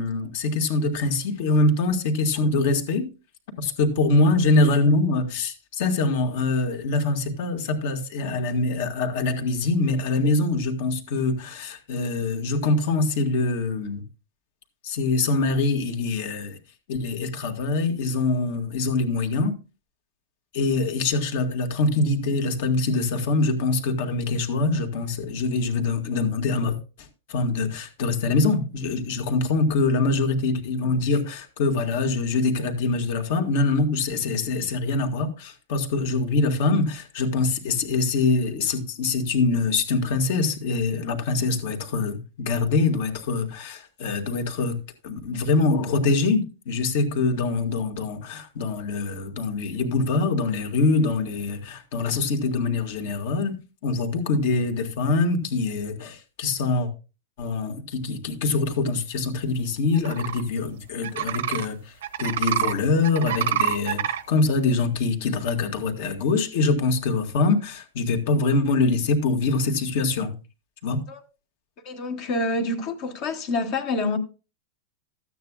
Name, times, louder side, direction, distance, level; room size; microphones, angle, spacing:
voice 1, 0.0-3.1 3.6-14.0 14.8-16.6 16.9-19.5 20.5-26.8 27.3-44.8 45.0-53.6 53.8-56.9 57.4-61.8 62.2-70.3 70.8-71.0, left 3 dB, 50° left, 1.9 m, -24 dB
sound 1, 59.9-60.4 61.0-61.7 62.0-62.7 63.0-64.2, right 12 dB, 70° right, 0.9 m, -26 dB
voice 2, 71.8-74.2, left 2 dB, 35° left, 1.3 m, -27 dB
14.0 x 9.1 x 2.4 m
supercardioid pair, 170°, 0 cm